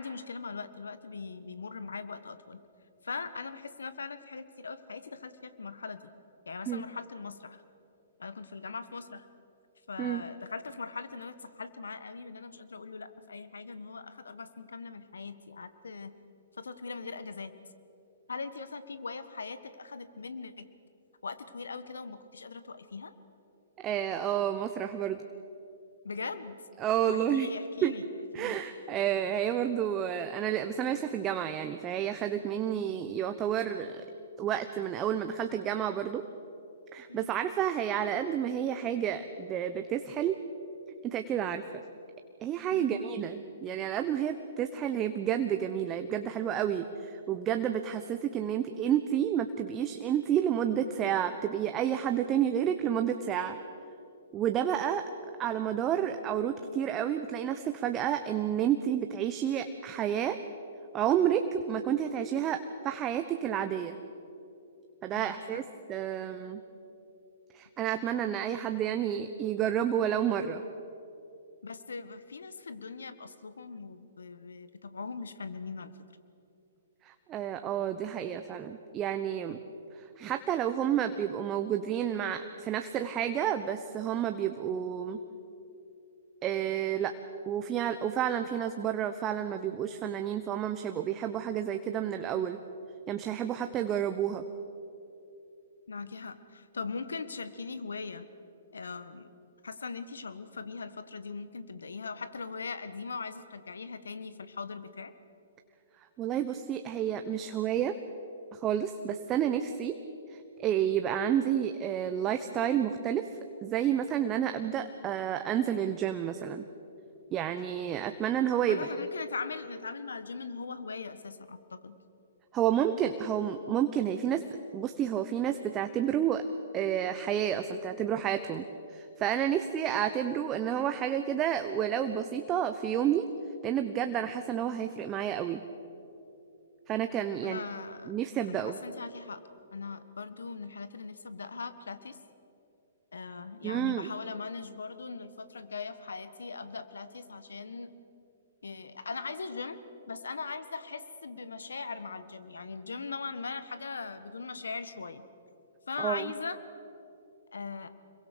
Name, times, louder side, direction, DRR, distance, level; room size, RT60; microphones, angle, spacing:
voice 1, 0.0-2.6 3.0-6.0 6.5-7.6 8.2-9.3 9.9-16.1 16.6-17.5 18.3-20.7 21.2-23.1 26.0-26.7 27.1-28.1 28.4-28.6 37.1-37.3 42.7-43.1 65.1-65.6 71.6-76.0 95.9-98.3 98.7-99.3 99.6-105.1 118.7-122.0 137.4-138.1 138.5-139.4 139.7-142.2 143.1-147.9 148.6-149.8 150.1-155.2 155.9-156.6 157.5-157.9, left 4 dB, 80° left, 12 dB, 1.5 m, -40 dB
voice 2, 23.8-25.2 26.8-27.5 27.8-27.9 28.3-34.0 34.4-36.2 36.9-40.3 41.0-41.8 42.4-53.6 54.3-55.0 55.4-60.4 60.9-64.0 65.0-65.6 65.9-66.6 67.5-70.6 77.0-79.6 80.0-85.2 86.4-87.1 87.5-92.6 93.1-94.4 106.2-108.0 108.5-110.0 110.3-113.3 113.6-116.6 117.3-118.9 122.5-124.4 124.7-126.4 126.7-133.3 133.6-135.6 136.9-137.6 138.1-138.8 143.6-144.1 156.0-156.3, right 10 dB, 25° right, 7 dB, 1.0 m, -30 dB
26.0 x 22.5 x 6.8 m, 2.8 s
hypercardioid pair, 125°, 0 cm